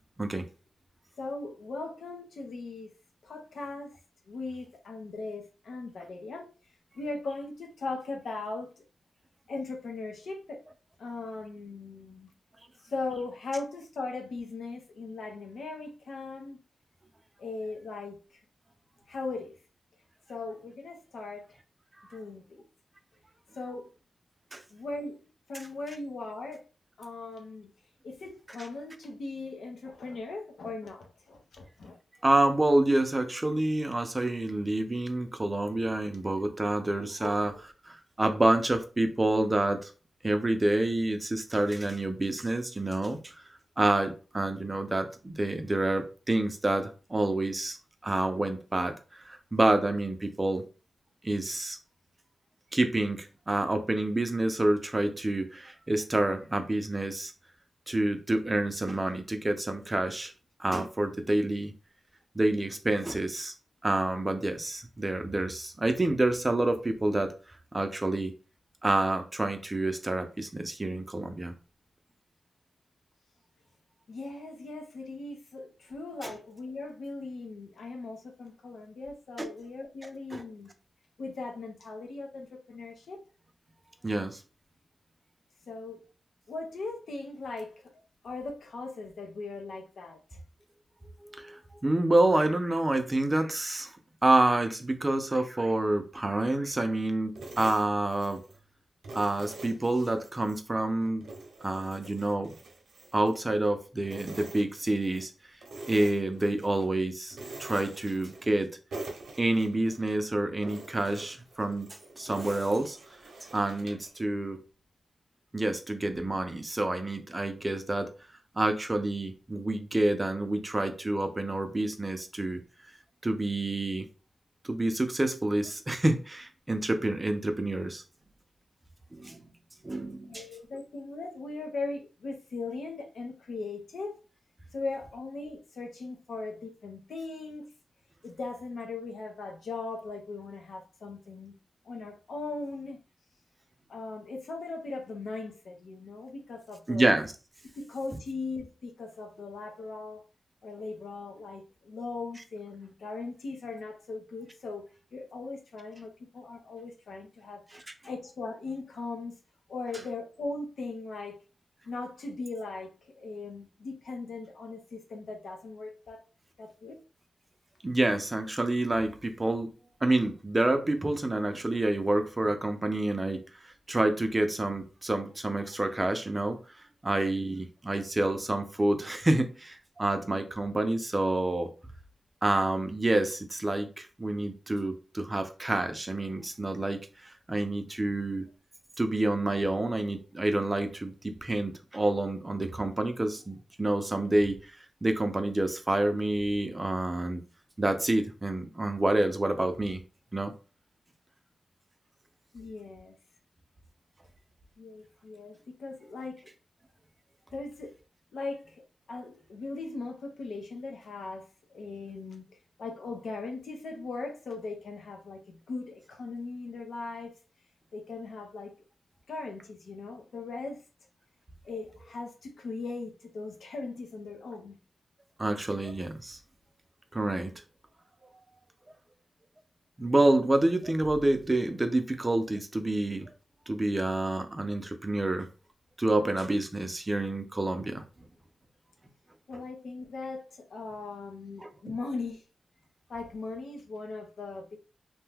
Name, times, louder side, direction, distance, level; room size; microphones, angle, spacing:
voice 1, 1.2-2.9 3.2-4.0 4.3-6.5 6.9-8.8 9.5-10.6 11.0-12.3 12.8-16.6 17.4-18.2 19.1-19.5 20.3-21.5 22.1-22.6 23.6-23.9 24.7-25.2 25.5-26.6 27.0-27.7 28.0-32.0 37.2-37.6 74.1-80.7 81.2-83.2 85.7-86.0 86.5-87.7 88.2-90.2 130.3-134.2 134.7-137.6 138.2-141.5 141.8-143.0 143.9-147.1 147.8-150.2 150.6-154.9 155.1-157.6 158.0-159.4 159.7-161.4 161.9-166.2 166.6-167.0 202.5-203.1 204.8-206.5 207.5-207.9 208.3-208.8 209.1-211.4 211.7-212.4 212.8-217.3 217.9-218.7 219.3-220.8 221.6-224.8 239.5-242.4 243.1-244.8, left 3 dB, 85° left, 0.7 m, -39 dB
voice 2, 32.2-37.5 37.9-39.9 40.2-43.4 43.8-47.8 48.0-50.6 51.2-51.8 52.7-57.3 57.9-60.3 60.6-61.7 62.4-63.5 63.8-67.3 67.7-68.3 68.8-71.5 76.2-76.3 79.4-79.5 80.3-80.4 84.0-84.4 91.3-93.9 94.2-98.4 99.1-101.3 101.6-102.6 103.1-105.3 105.9-108.7 109.4-111.9 112.2-113.0 113.5-114.6 115.5-118.1 118.6-122.6 123.2-124.1 124.7-128.0 129.1-129.4 129.8-130.4 146.9-147.3 157.7-157.8 167.8-169.7 170.0-173.4 173.9-176.6 177.0-181.7 182.4-188.5 189.0-194.7 195.0-197.4 197.8-200.0 200.3-200.5 225.4-226.4 227.1-227.5 230.0-233.3 233.7-235.5 236.0-238.0 241.6-242.0, right 2 dB, 25° right, 0.5 m, -28 dB
Chain Drum, 97.4-98.6 99.0-100.6 101.0-103.7 104.0-105.3 105.6-106.9 107.3-108.6 108.9-110.2 110.6-114.1, right 2 dB, 90° right, 0.7 m, -45 dB
2.6 x 2.2 x 3.2 m
wide cardioid pair, 80°, 0 cm